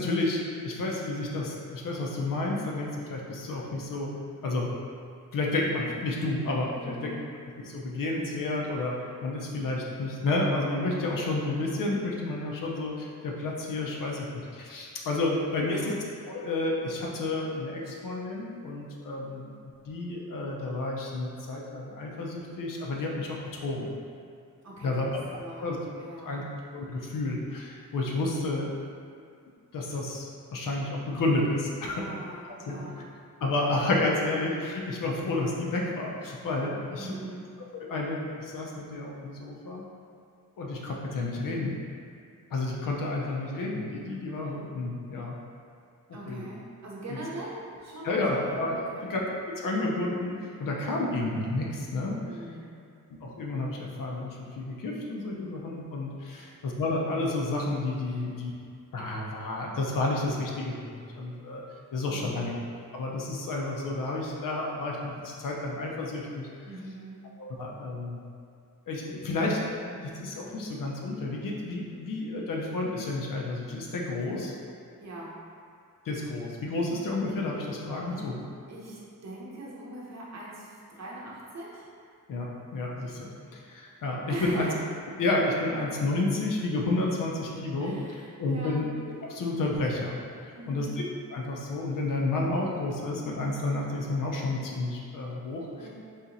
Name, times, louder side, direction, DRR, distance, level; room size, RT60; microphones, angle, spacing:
voice 1, 0.0-4.1 4.4-4.7 5.3-7.2 7.6-15.9 16.2-19.5 19.9-23.9 24.8-25.2 25.6-25.8 26.2-26.4 26.7-28.7 29.7-30.3 30.5-32.1 32.7-32.9 33.4-37.1 37.7-39.8 40.6-41.7 42.5-45.3 46.3-46.4 48.0-49.2 49.6-52.2 53.2-58.5 58.9-61.6 61.9-62.5 62.9-66.5 67.4-68.2 68.9-74.5 76.1-78.4 82.3-84.7 85.2-87.9 88.4-90.2 90.7-91.0 91.3-95.7, left 2 dB, 75° left, -2 dB, 0.6 m, -31 dB
voice 2, 6.7-7.3 15.5-16.0 24.6-25.7 26.0-26.4 31.8-33.1 36.9-37.5 46.1-49.1 52.2-52.7 56.3-56.6 58.0-58.3 62.1-62.5 66.6-67.2 74.2-74.5 75.0-75.4 78.0-78.4 78.7-81.9 84.3-84.8 87.8-88.8 90.5-90.9 95.8-95.9, right 1 dB, 50° right, -5 dB, 0.7 m, -42 dB
4.1 x 2.9 x 2.5 m, 2.3 s
wide cardioid pair, 155°, 33 cm